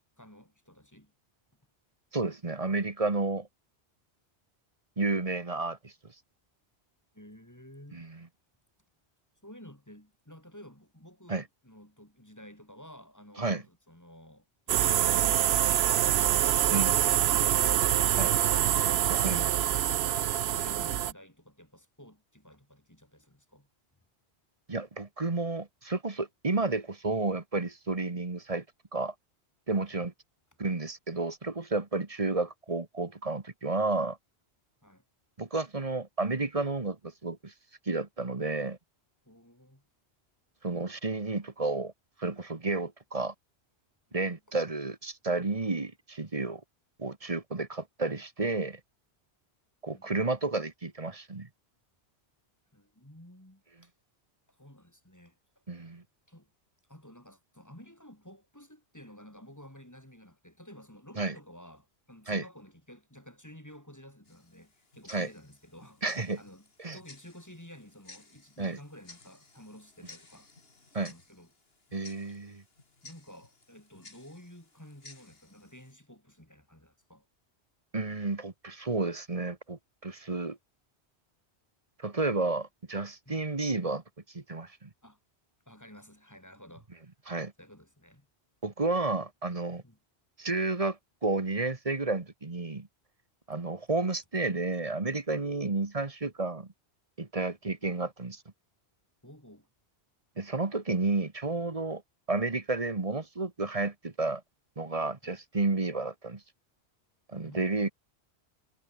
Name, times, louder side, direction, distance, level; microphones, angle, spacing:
voice 1, 0.2-1.1 7.1-8.1 9.4-18.7 20.2-23.7 29.7-29.9 34.8-35.0 39.3-39.9 44.1-44.4 49.9-50.1 52.7-53.9 54.6-55.4 56.3-56.5 56.9-66.0 66.4-66.7 66.9-70.5 70.9-71.5 73.0-77.3 83.3-83.4 85.0-85.2 85.7-86.9 87.6-88.3 89.8-90.0 93.5-93.6 97.8-97.9 99.2-99.7 105.2-105.3 107.3-107.6, equal, 15° left, 3.8 m, -52 dB
voice 2, 2.1-3.5 5.0-5.9 7.9-8.3 11.3-11.4 13.4-13.6 16.7-17.0 18.2-18.3 19.1-19.5 24.7-28.6 28.9-29.1 29.7-30.1 30.6-34.2 35.4-37.5 37.9-38.8 40.6-41.9 42.2-43.3 44.1-46.6 47.0-48.8 49.8-51.5 55.7-56.0 61.2-61.3 62.3-62.4 65.1-65.3 66.0-66.4 66.8-67.0 68.6-68.8 70.9-71.1 71.9-72.6 77.9-80.6 82.0-84.0 84.3-84.9 87.3-87.5 88.6-89.8 90.4-92.9 93.5-96.7 97.2-98.4 100.4-102.0 102.3-104.4 104.8-106.4 107.3-107.9, right 3 dB, 35° right, 1.5 m, -31 dB
sound 1, 14.7-21.1, right 11 dB, 75° right, 0.9 m, -25 dB
Tick-tock, 64.2-75.9, left 3 dB, 65° left, 3.2 m, -56 dB
omnidirectional pair, 1.1 m